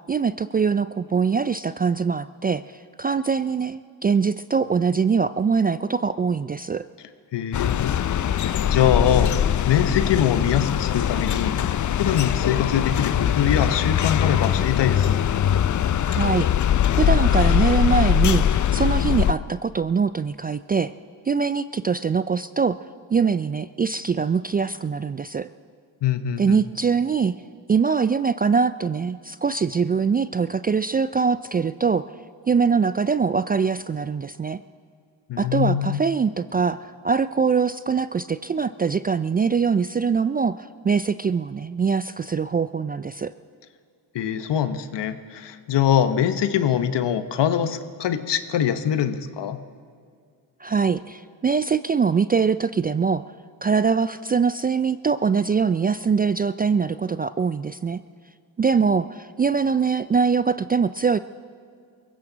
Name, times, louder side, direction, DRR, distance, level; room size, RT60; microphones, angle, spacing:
voice 1, 0.1-6.9 16.0-16.5 16.9-20.9 21.3-22.8 23.1-25.5 26.4-27.4 27.7-32.1 32.5-34.6 35.4-43.3 50.6-53.2 53.6-58.0 58.6-61.2, right 5 dB, 20° right, 14 dB, 0.3 m, -23 dB
voice 2, 7.3-7.9 8.7-11.6 12.0-15.2 26.0-26.6 35.3-36.0 44.1-49.6, left 9 dB, 60° left, 11 dB, 1.1 m, -23 dB
sound 1, 7.5-19.3, left 10 dB, 40° left, 0.6 m, -21 dB
23.0 x 15.0 x 4.0 m, 2.2 s
supercardioid pair, 50°, 46 cm